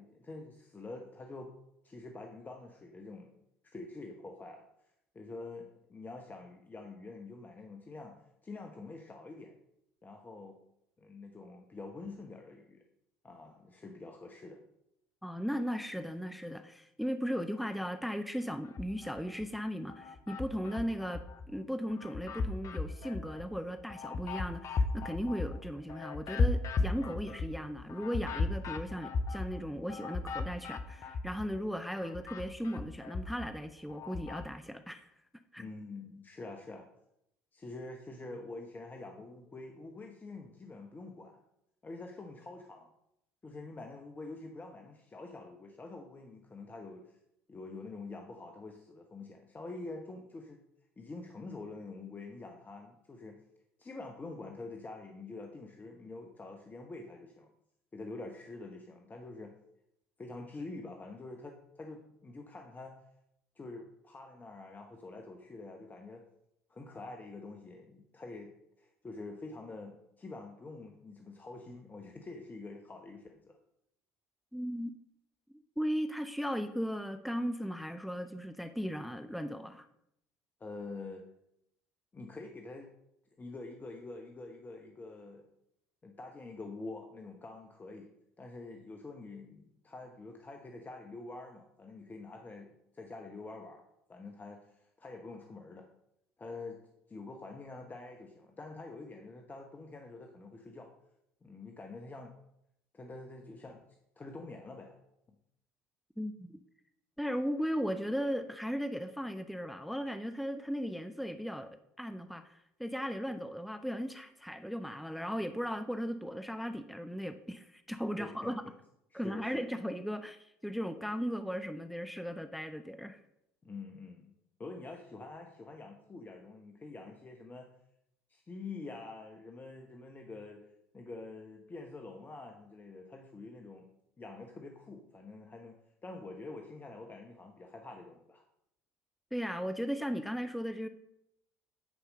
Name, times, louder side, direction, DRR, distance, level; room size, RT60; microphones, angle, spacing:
voice 1, 0.0-1.5 1.8-3.3 3.6-4.6 5.1-8.2 8.4-9.5 10.0-10.6 11.0-12.8 13.2-14.6 35.6-36.9 37.5-41.4 41.8-42.9 43.4-47.1 47.5-50.6 51.0-53.4 53.8-57.5 57.9-59.5 60.2-62.9 63.6-66.2 66.7-68.5 68.8-73.6 80.6-81.2 82.1-82.9 83.4-85.5 86.0-88.1 88.4-93.8 94.1-95.9 96.4-96.8 97.1-100.9 101.4-102.3 102.9-103.8 104.2-105.0 118.2-118.6 119.1-119.6 123.6-124.3 124.6-127.7 128.3-130.6 130.9-133.9 134.2-135.8 136.0-138.5, left 3 dB, 25° left, 3 dB, 1.0 m, -46 dB
voice 2, 15.2-35.1 35.5-35.6 74.5-74.9 75.8-79.8 106.2-106.5 107.2-118.6 119.1-123.2 139.3-140.9, equal, ahead, 9 dB, 0.6 m, -37 dB
sound 1, 18.6-19.5 19.9-21.5 21.9-31.6 31.9-34.5, left 3 dB, 45° left, 0.8 m, -36 dB
9.4 x 4.8 x 5.2 m, 0.78 s
hypercardioid pair, 60°, 7 cm